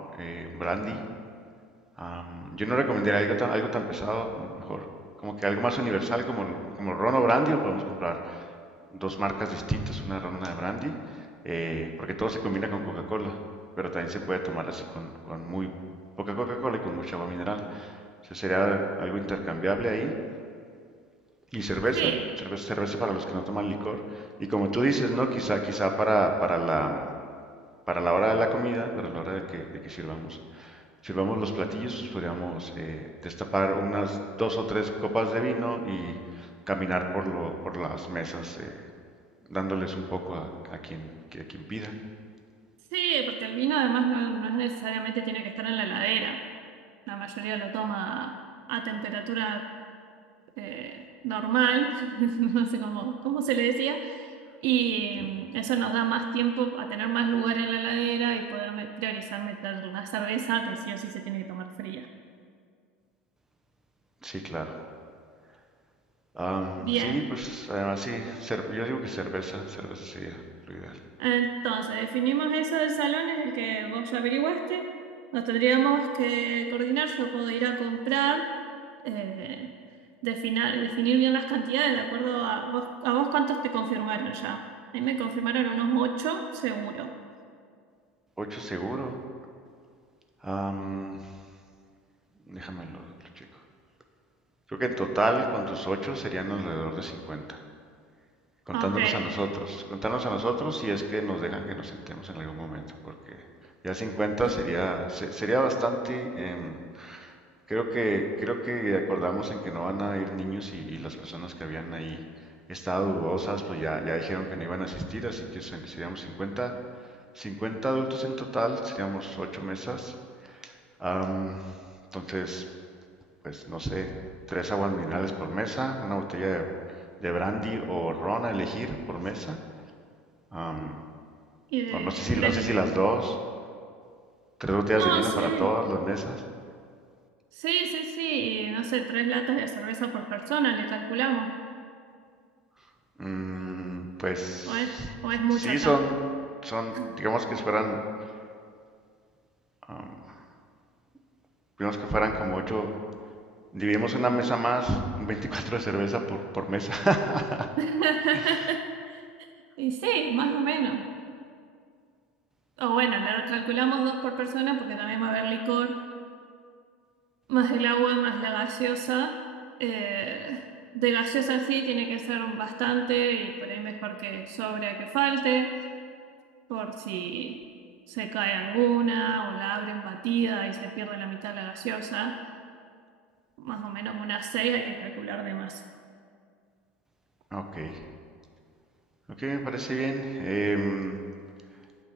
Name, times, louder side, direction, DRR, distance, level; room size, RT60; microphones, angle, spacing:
voice 1, 0.2-1.0 2.0-4.9 5.2-8.5 9.0-13.4 13.8-15.7 16.3-18.0 18.3-20.1 21.5-22.1 22.4-27.1 27.9-38.8 39.5-41.9 64.2-64.7 66.3-70.4 70.7-71.0 88.4-89.2 90.4-91.2 92.5-93.1 93.4-93.5 94.7-97.6 98.7-103.4 103.8-107.3 107.7-112.2 112.7-116.7 117.4-120.1 120.4-120.7 121.0-121.6 122.1-122.6 123.4-124.1 124.5-126.7 127.2-129.6 130.5-131.0 131.9-133.4 134.6-136.4 143.2-145.1 145.5-146.2 146.6-148.0 149.9-150.4 151.8-152.9 153.7-157.7 158.4-158.5 187.5-188.0 189.4-191.2, right 1 dB, 5° right, 4 dB, 0.6 m, -30 dB
voice 2, 21.9-22.2 42.9-46.4 47.1-48.3 48.7-49.6 50.6-54.3 54.6-62.1 66.8-67.2 71.2-74.8 75.3-78.5 79.0-79.7 80.2-84.6 84.9-87.1 98.7-99.2 104.4-104.5 131.7-132.7 134.9-135.7 137.5-141.5 144.7-144.9 145.2-145.9 146.9-147.1 157.8-159.2 159.8-161.1 162.8-165.9 167.5-169.3 169.8-170.6 170.9-175.7 176.7-177.5 178.1-182.3 183.6-185.8, right 8 dB, 50° right, 6 dB, 0.4 m, -28 dB
8.4 x 3.3 x 6.0 m, 2.2 s
figure-of-eight pair, 75°, 7 cm